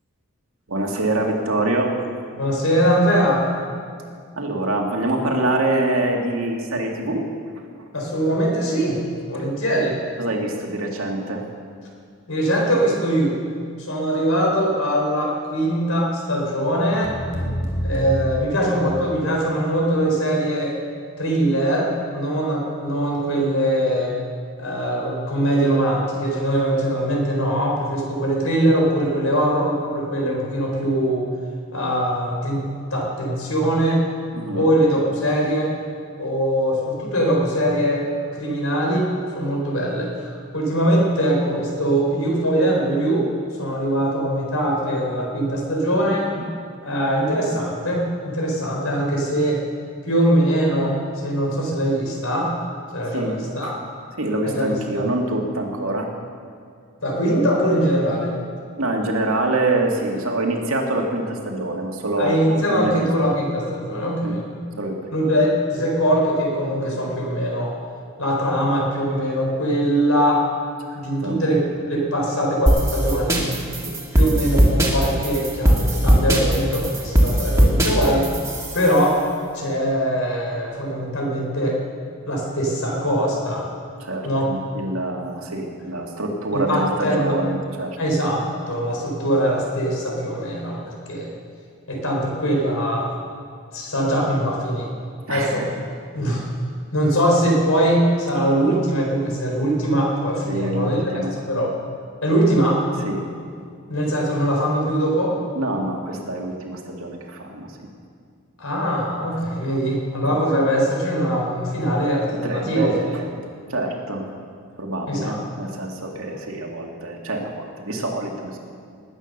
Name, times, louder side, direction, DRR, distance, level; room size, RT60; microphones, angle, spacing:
voice 1, 0.7-2.0 4.4-7.3 10.2-11.4 34.3-34.7 53.1-53.7 54.2-56.1 58.8-63.3 64.2-64.4 64.8-65.1 70.8-71.4 73.8-74.0 84.0-88.0 95.3-95.7 100.5-101.3 103.0-103.2 105.6-107.9 110.3-110.4 112.3-113.4 113.7-114.3 114.8-118.6, right 2 dB, 85° right, 0 dB, 2.2 m, -25 dB
voice 2, 2.3-3.5 7.9-9.0 9.3-10.0 12.3-13.4 13.8-17.1 17.8-20.8 21.2-24.2 24.6-31.3 31.7-32.6 32.9-34.1 34.5-35.7 36.2-38.1 38.3-43.3 43.6-46.5 46.8-49.6 50.0-51.0 51.2-52.5 52.9-53.7 54.4-55.0 57.0-58.3 62.2-64.4 65.1-67.7 68.2-70.4 70.9-73.5 74.1-78.3 78.7-79.2 79.5-81.8 82.2-83.7 84.2-84.5 86.5-87.4 88.0-91.3 91.9-93.1 93.7-94.9 95.3-95.6 96.1-96.4 96.9-101.1 101.4-101.7 102.2-102.9 103.9-105.4 108.6-112.9 115.1-115.4, equal, 85° left, -1 dB, 4.3 m, -22 dB
sound 1, 17.0-19.3, equal, 65° left, 3.3 m, -28 dB
sound 2, 72.7-79.0, right 1 dB, 15° right, 1.9 m, -19 dB
19.5 x 9.1 x 6.7 m, 2.2 s
head